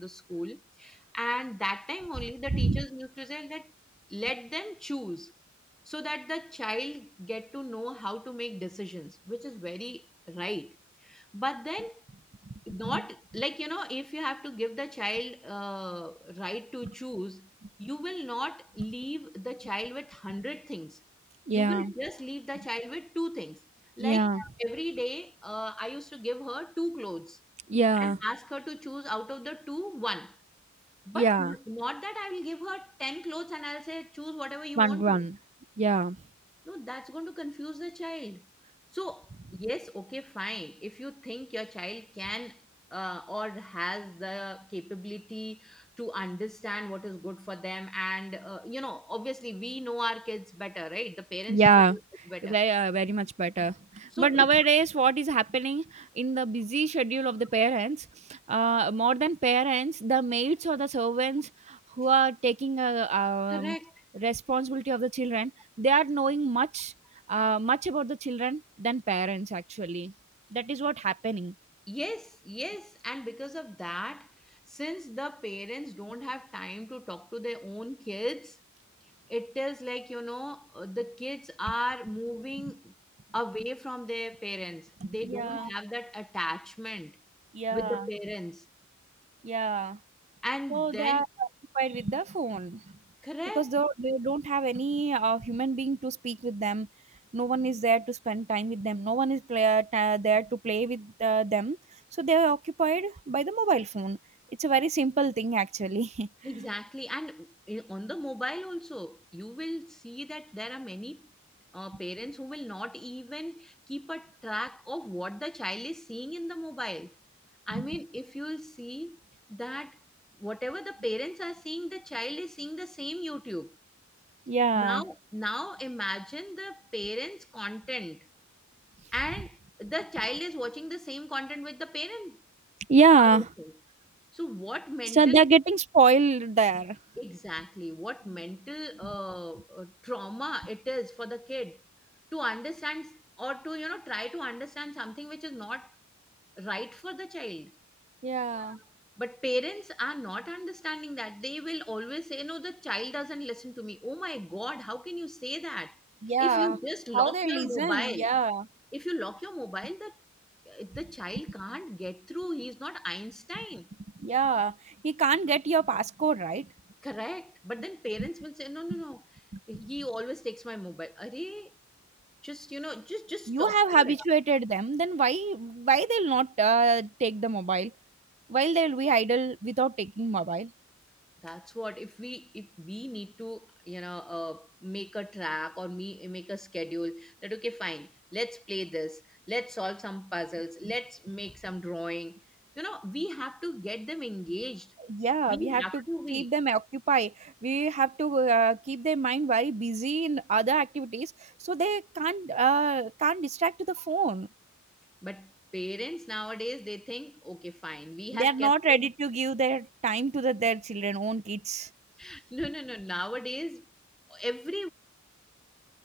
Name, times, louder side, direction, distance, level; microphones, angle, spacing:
voice 1, 0.0-3.7 4.1-5.3 5.9-10.8 11.0-12.0 12.7-17.5 17.8-21.0 21.5-23.6 24.0-27.4 28.0-30.4 31.1-35.3 36.6-38.5 38.9-42.6 42.9-52.0 52.3-52.6 54.1-54.5 63.5-63.9 71.9-74.3 74.7-78.6 79.3-82.9 83.3-87.2 87.7-88.6 90.4-91.2 93.2-93.7 106.4-111.3 111.7-117.1 117.7-119.2 119.5-120.0 120.4-123.8 124.7-128.2 129.1-132.4 133.2-133.7 134.3-135.5 137.2-141.8 142.3-145.9 146.6-147.7 148.5-148.8 149.2-156.0 156.4-158.4 158.9-160.1 160.7-163.9 167.0-169.2 169.7-171.7 172.4-174.1 181.4-192.4 192.8-194.9 195.5-196.5 205.2-209.1 212.2-213.8 214.3-214.9, equal, ahead, 0.7 m, -36 dB
voice 2, 21.5-21.9 24.0-24.4 27.7-28.2 31.1-31.6 34.8-35.4 35.8-36.2 51.5-52.0 52.4-63.8 64.1-65.5 65.8-66.9 67.3-70.1 70.5-71.5 85.3-85.7 87.5-88.0 89.4-90.0 90.7-91.5 91.7-92.8 93.6-96.9 97.3-101.8 102.2-104.2 104.6-106.7 117.7-117.9 124.5-125.0 132.9-133.5 135.1-137.0 148.2-148.8 156.2-156.8 157.1-158.7 164.2-164.7 165.0-166.7 168.2-168.3 173.5-177.9 178.5-180.7 195.1-196.0 196.3-204.5 208.3-211.9, right 5 dB, 35° right, 0.5 m, -26 dB
head